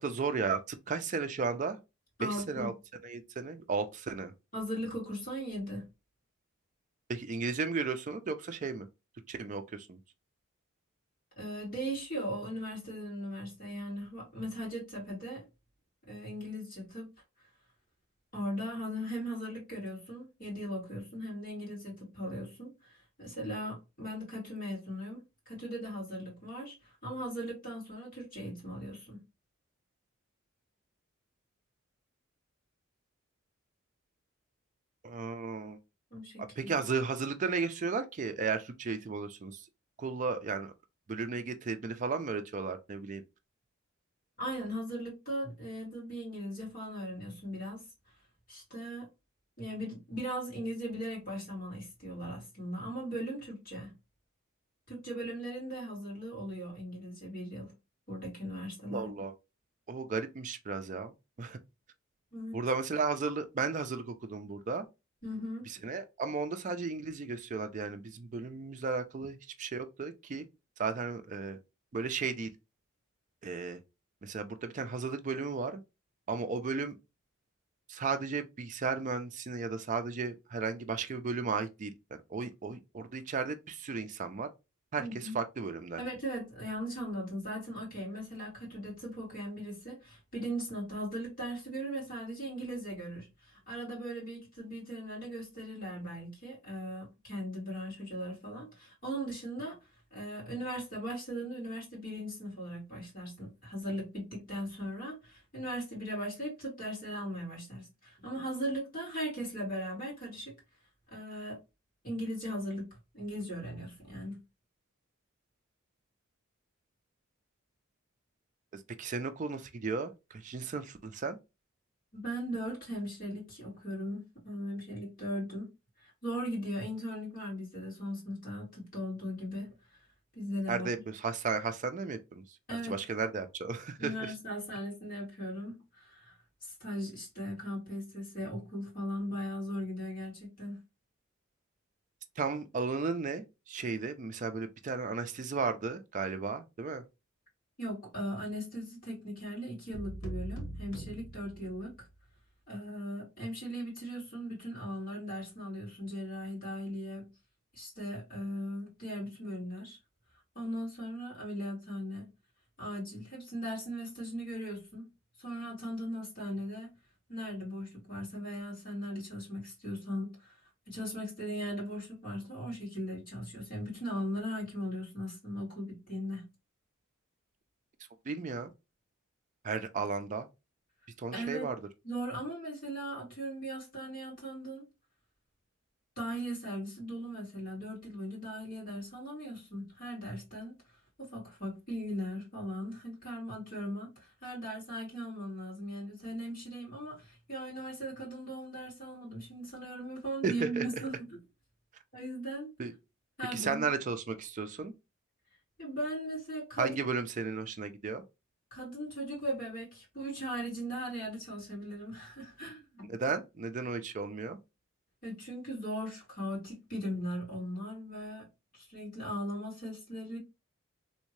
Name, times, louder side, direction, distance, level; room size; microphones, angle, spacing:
voice 1, 0.0-1.8 2.2-2.7 3.0-4.3 7.1-8.9 9.3-10.0 35.0-35.8 36.6-39.6 40.0-40.7 41.1-43.2 58.9-59.3 59.9-61.1 61.4-61.6 62.5-64.9 65.8-70.4 70.8-71.6 71.9-72.5 73.4-73.8 74.2-75.8 76.3-77.0 77.9-81.9 82.3-84.5 84.9-86.0 118.7-121.4 130.7-132.4 132.8-134.3 142.4-147.0 178.3-178.7 179.6-180.5 181.2-181.7 200.4-200.8 202.8-202.9 203.5-204.9 206.8-208.2 213.1-214.6, right 4 dB, 35° right, 0.4 m, -34 dB
voice 2, 2.2-2.7 4.5-5.9 11.4-15.4 16.1-17.1 18.3-26.7 27.0-29.2 36.1-36.9 44.4-47.8 48.5-49.1 49.6-53.9 54.9-57.7 58.1-59.1 62.3-62.6 65.2-65.7 85.0-85.4 86.0-99.8 100.1-110.5 111.1-111.6 112.0-112.9 113.1-114.4 122.1-125.7 126.0-129.7 130.3-130.9 132.7-133.0 134.0-136.3 136.6-140.8 147.8-151.9 152.7-157.3 157.7-160.0 160.6-162.3 162.8-165.1 165.4-166.9 167.3-170.5 170.9-176.4 181.3-181.7 182.0-184.8 186.2-190.7 191.2-201.4 202.1-202.7 203.4-203.9 205.8-207.0 208.7-213.1 215.2-218.5 218.7-220.4, equal, 40° left, 2.4 m, -38 dB
sound 1, 149.9-152.2, right 1 dB, 70° left, 2.2 m, -41 dB
3.5 x 2.7 x 3.1 m
head